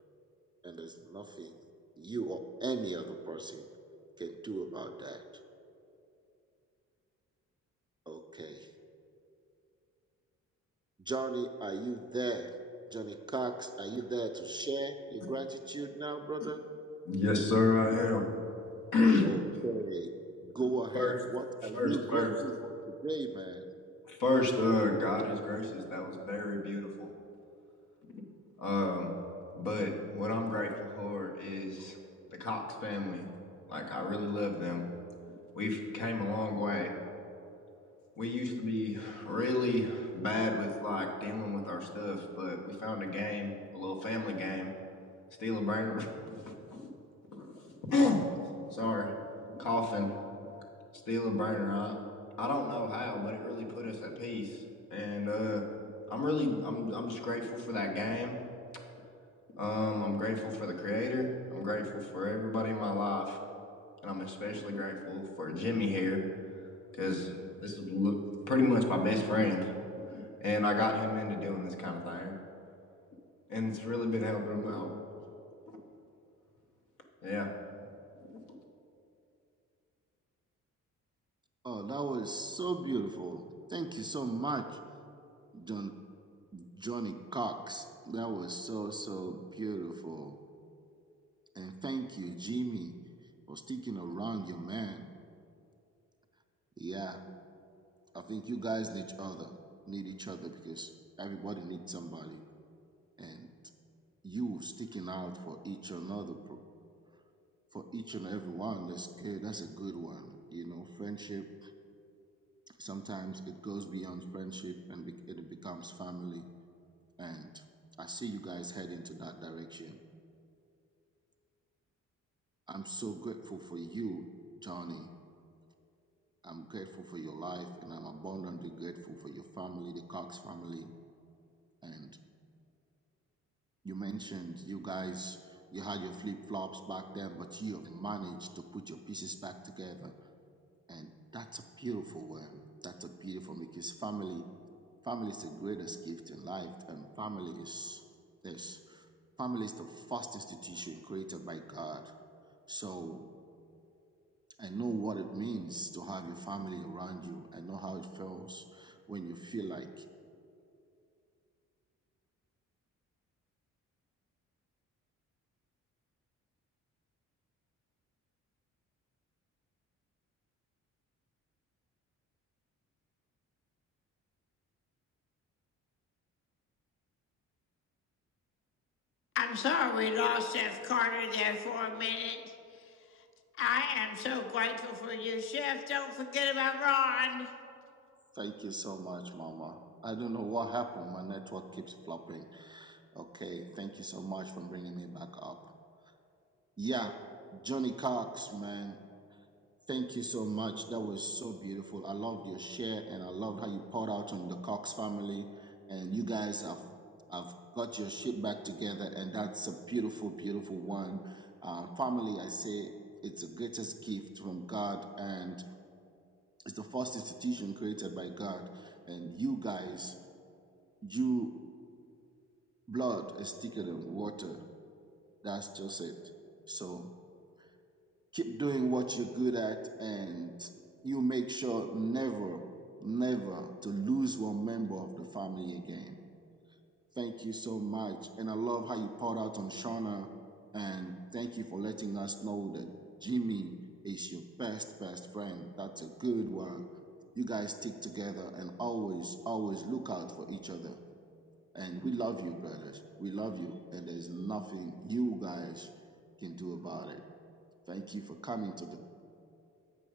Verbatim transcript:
And there's nothing you or any other person can do about that. Okay. Johnny, are you there? Johnny Cox, are you there to share your gratitude now, brother? Yes, sir, I am. Okay. Go ahead. First, what are first, you grateful for today, man? First, uh, God is gracious. That was very beautiful. Um, but what I'm grateful for is the Cox family. Like, I really love them. We've came a long way. We used to be really bad with, like, dealing with our stuff, but we found a game, a little family game, Steal a Burger. Sorry, coughing. Steal a Burner. I, I don't know how, but it really put us at peace. And uh, I'm really, I'm, I'm just grateful for that game. Um, I'm grateful for the creator. I'm grateful for everybody in my life. And I'm especially grateful for Jimmy here, because this is pretty much my best friend. And I got him into doing this kind of thing. And it's really been helping him out. Yeah. Oh, that was so beautiful. Thank you so much, John, Johnny Cox. That was so, so beautiful. And thank you, Jimmy, for sticking around your man. Yeah, I think you guys need each other, need each other because everybody needs somebody. And you sticking out for each another, for each and every one, that's good. That's a good one. You know, friendship, sometimes it goes beyond friendship and it becomes family. And I see you guys head into that direction. I'm so grateful for you, Johnny. I'm grateful for your life, and I'm abundantly grateful for your family, the Cox family. And you mentioned you guys, you had your flip-flops back then, but you have managed to put your pieces back together. And that's a beautiful one. That's a beautiful, because family, family is the greatest gift in life, and family is this. Family is the first institution created by God. So I know what it means to have your family around you. I know how it feels when you feel like I'm sorry we lost Chef Carter there for a minute. I am so grateful for you, Chef. Don't forget about Ron. Thank you so much, Mama. I don't know what happened. My network keeps flopping. Okay, thank you so much for bringing me back up. Yeah, Johnny Cox, man. Thank you so much. That was so beautiful. I loved your share, and I loved how you poured out on the Cox family. And you guys have have got your shit back together, and that's a beautiful, beautiful one. Uh, family, I say, it's the greatest gift from God, and it's the first institution created by God. And you guys, you blood is thicker than water. That's just it. So keep doing what you're good at, and you make sure never, never to lose one member of the family again. Thank you so much. And I love how you poured out on Shauna, and thank you for letting us know that Jimmy is your best, best friend. That's a good one. You guys stick together and always, always look out for each other. And we love you, brothers. We love you. And there's nothing you guys can do about it. Thank you for coming to the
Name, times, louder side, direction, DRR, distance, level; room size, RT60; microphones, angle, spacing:
voice 1, 0.6-1.6 2.0-3.7 4.2-5.2 8.1-8.7 11.0-12.5 12.9-16.6 19.2-20.1 20.4-23.6 81.6-84.8 85.5-85.9 86.5-90.4 91.5-92.9 93.5-95.1 96.8-97.2 98.1-99.6 99.9-100.9 101.2-102.4 103.2-103.5 104.2-106.6 107.7-111.7 112.8-116.5 117.2-117.6 118.0-120.0 122.7-124.2 124.6-125.1 126.4-130.9 131.8-132.1 133.8-140.1 140.9-144.4 145.0-148.0 148.4-149.1 149.4-152.1 152.7-153.3 154.6-160.1 188.3-195.6 196.8-197.2 197.5-199.0 199.9-206.8 207.3-212.9 213.2-215.6 216.7-220.1 221.0-221.5 222.9-224.6 225.4-226.1 226.7-227.1 227.6-227.7 228.3-230.7 231.0-232.6 233.0-236.2 237.2-240.3 240.7-242.9 243.2-243.7 244.0-246.8 247.4-251.0 251.7-255.9 256.4-257.2 257.9-259.0, right 3 dB, 15° right, 5 dB, 0.3 m, -38 dB
voice 2, 17.0-18.2 18.9-19.3 20.9-21.1 21.7-22.3 24.1-27.1 28.6-29.1 29.6-32.0 32.3-33.3 33.7-34.8 35.5-36.9 38.2-44.7 45.4-46.9 47.4-49.1 49.6-50.2 51.1-51.9 52.4-54.6 54.9-55.6 56.1-58.3 59.6-63.4 64.0-66.2 66.9-68.1 68.5-69.7 70.1-72.3 73.5-74.9 77.2-77.5, left 2 dB, 85° left, 2 dB, 1.1 m, -32 dB
voice 3, 179.4-182.5 183.6-187.5, left 7 dB, 45° left, 8 dB, 0.5 m, -31 dB
7.8 x 5.3 x 4.8 m, 2.7 s
cardioid pair, 90°, 30 cm